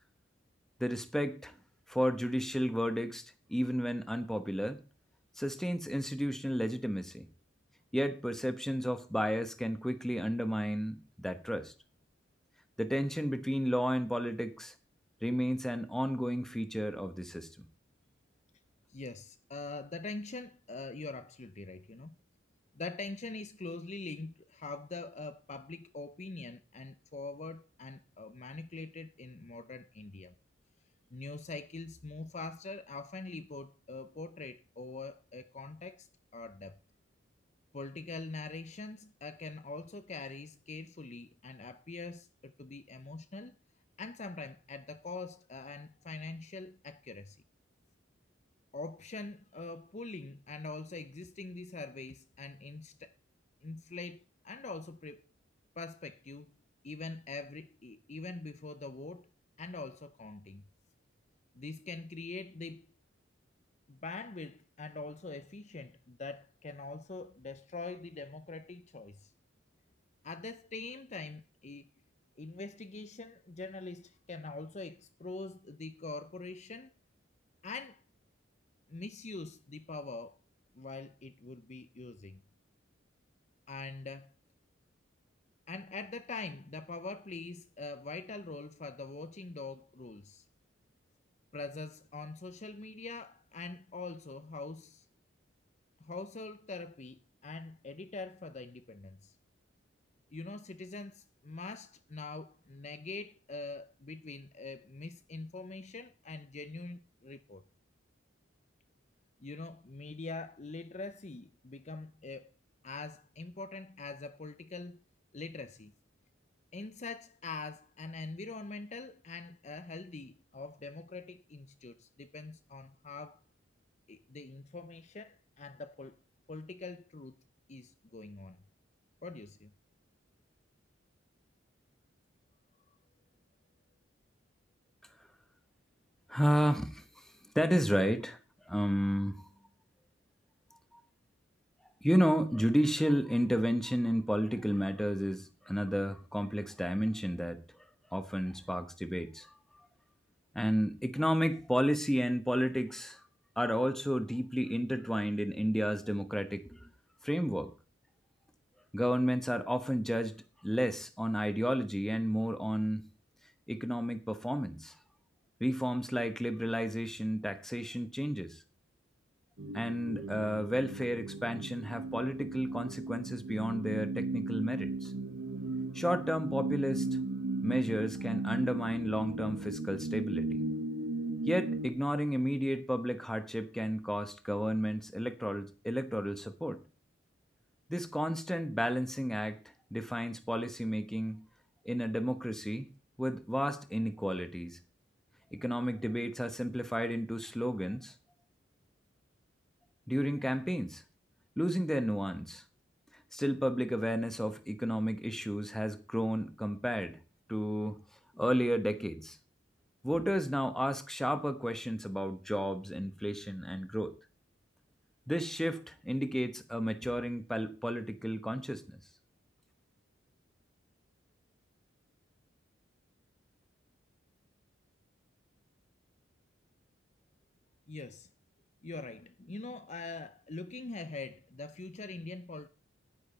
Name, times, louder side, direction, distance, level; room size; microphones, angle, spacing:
voice 1, 0.8-1.5 1.9-4.8 5.4-7.3 7.9-11.7 12.8-14.7 15.2-17.5 136.3-137.0 137.5-138.4 138.7-139.5 142.0-147.6 148.1-149.5 150.5-153.2 153.6-156.9 157.2-157.7 158.9-163.1 163.7-164.9 165.6-168.6 169.7-175.1 175.9-177.1 177.6-180.6 181.5-186.8 187.9-189.6 189.9-191.4 191.8-192.9 193.2-194.8 195.5-198.1 200.1-201.0 201.6-202.6 203.3-207.2 207.5-208.0 208.3-209.4 210.0-214.1 215.3-219.0, equal, ahead, 1.1 m, -32 dB
voice 2, 18.9-22.2 22.7-30.3 31.1-36.1 36.3-36.8 37.7-43.6 44.0-47.4 48.7-53.1 53.6-55.3 55.8-56.5 56.8-59.3 59.6-60.6 61.5-62.9 63.9-69.3 70.2-72.0 72.4-76.9 77.6-78.0 78.9-80.4 80.7-82.4 83.7-84.3 85.7-90.4 91.5-95.1 96.0-99.4 100.3-107.6 109.4-112.5 112.8-115.0 115.3-115.9 116.7-123.4 124.1-126.2 126.5-127.4 127.7-128.6 129.2-129.7 227.9-228.3 228.8-232.7, left 3 dB, 35° left, 0.6 m, -44 dB
sound 1, 169.6-181.9, right 2 dB, 85° right, 1.1 m, -36 dB
10.5 x 10.5 x 4.2 m
head